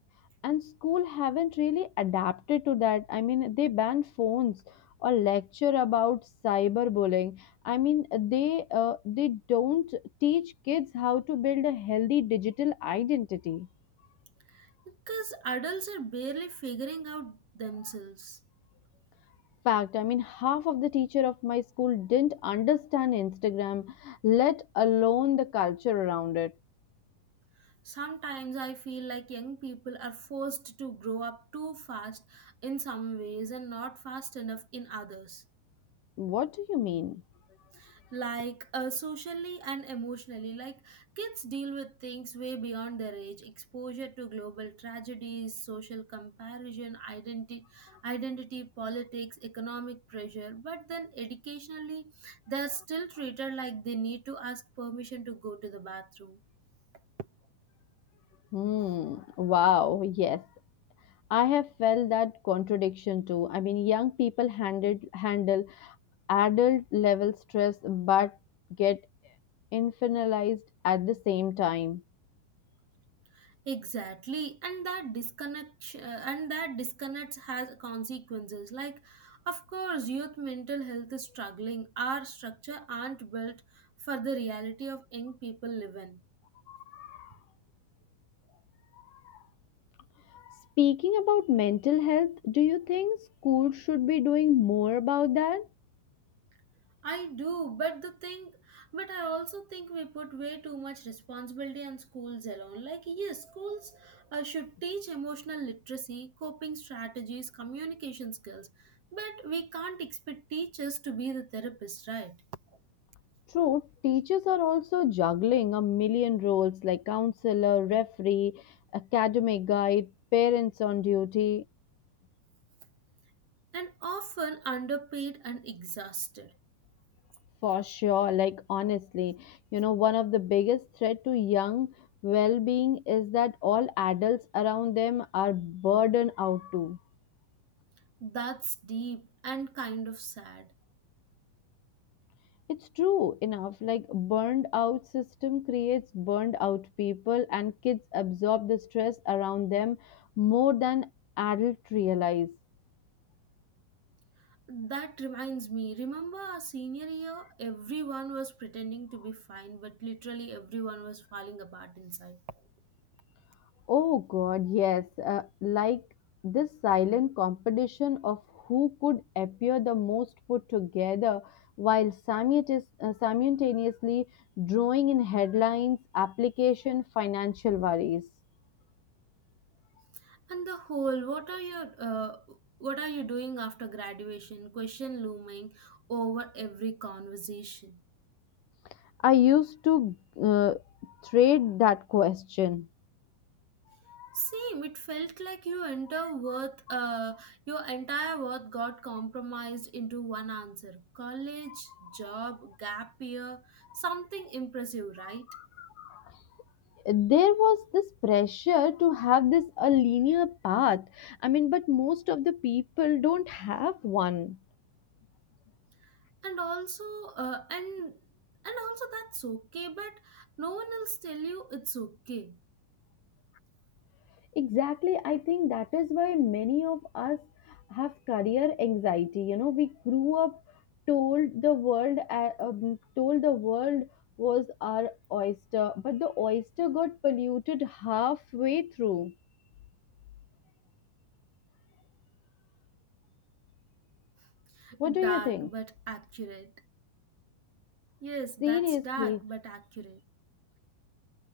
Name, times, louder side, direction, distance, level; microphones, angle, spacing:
voice 1, 0.4-4.6 5.0-13.7 19.7-26.5 36.2-37.2 58.5-60.5 61.3-65.9 66.3-68.4 68.8-69.0 69.7-72.0 86.7-87.3 90.3-90.4 90.8-95.7 113.5-118.6 118.9-121.6 127.6-131.9 132.2-137.0 142.7-150.0 150.4-151.1 151.4-152.6 163.9-166.0 166.4-171.5 171.8-174.3 174.6-178.3 189.2-192.9 194.1-194.3 201.7-201.8 205.5-206.2 207.1-214.6 224.6-227.4 227.9-230.6 231.1-234.1 234.4-239.3 245.0-245.7 248.6-249.4, left 12 dB, 70° left, 2.6 m, -27 dB
voice 2, 14.5-18.4 27.9-35.4 37.7-56.4 73.4-83.6 84.0-86.2 97.0-108.7 109.1-112.4 123.7-126.5 138.2-140.7 154.7-162.4 180.2-188.0 194.3-205.5 216.4-218.2 218.6-222.6 244.8-246.7 248.2-250.2, right 5 dB, 45° right, 3.6 m, -37 dB
omnidirectional pair, 4.1 m